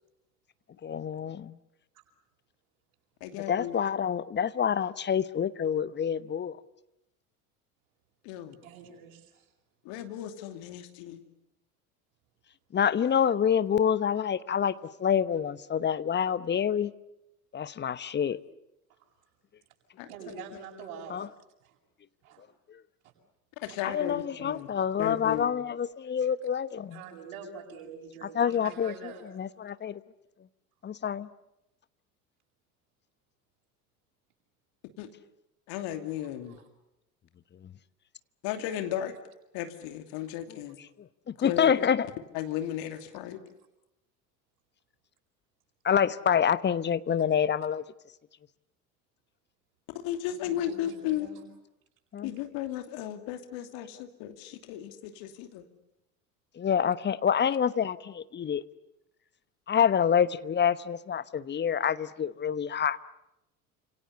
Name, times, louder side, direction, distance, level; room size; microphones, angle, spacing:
voice 1, 0.8-1.5 3.5-6.6 12.7-16.9 17.5-18.4 21.1-21.3 23.8-27.0 28.3-28.9 29.3-30.0 30.8-31.3 37.6-37.7 41.3-42.1 45.8-47.8 52.1-52.3 56.6-58.6 59.7-63.0, left 8 dB, 25° left, 1.0 m, -27 dB
voice 2, 3.2-3.7 8.2-8.6 9.8-11.2 20.0-20.1 23.6-24.7 25.0-25.5 35.0-35.1 35.7-36.6 38.4-39.1 39.5-40.8 41.4-41.9 42.3-43.4 49.9-51.3 52.2-55.6, left 11 dB, 55° left, 2.9 m, -35 dB
voice 3, 8.6-9.5 20.1-21.3 21.6-21.8 22.2-22.4 23.0-23.1 23.6-23.8 26.9-29.2 36.5-36.6 50.3-51.4, right 5 dB, 60° right, 7.9 m, -45 dB
29.5 x 27.0 x 7.0 m
figure-of-eight pair, 70°, 45 cm